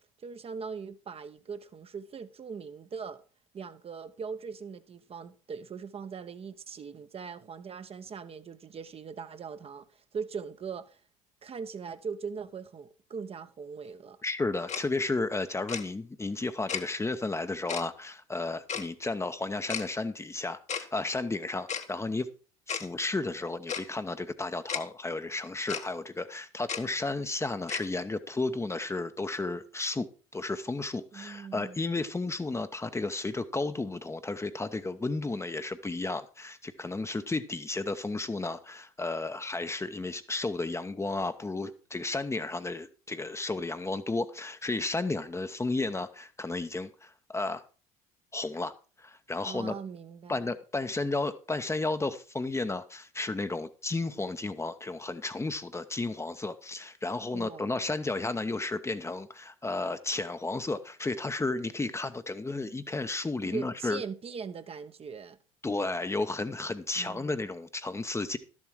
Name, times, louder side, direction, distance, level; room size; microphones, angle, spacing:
voice 1, 0.2-3.2 3.5-11.0 11.4-14.2 31.1-31.8 49.4-50.5 57.3-57.8 63.4-65.4 67.0-67.5, right 6 dB, 35° right, 0.9 m, -40 dB
voice 2, 14.2-22.3 22.7-30.1 30.3-47.6 48.3-48.7 49.0-49.7 50.3-64.0 65.6-68.4, left 3 dB, 15° left, 0.9 m, -33 dB
Tick-tock, 14.7-14.8 15.7-15.8 16.7-16.8 17.7-17.8 18.7-18.9 19.7-19.8 20.7-20.8 21.7-21.9 22.7-22.9 23.7-23.8 24.7-24.8 25.7-25.9 26.7-26.8 27.7-27.9, left 7 dB, 40° left, 1.2 m, -33 dB
12.5 x 7.3 x 4.7 m
hypercardioid pair, 60°, 18 cm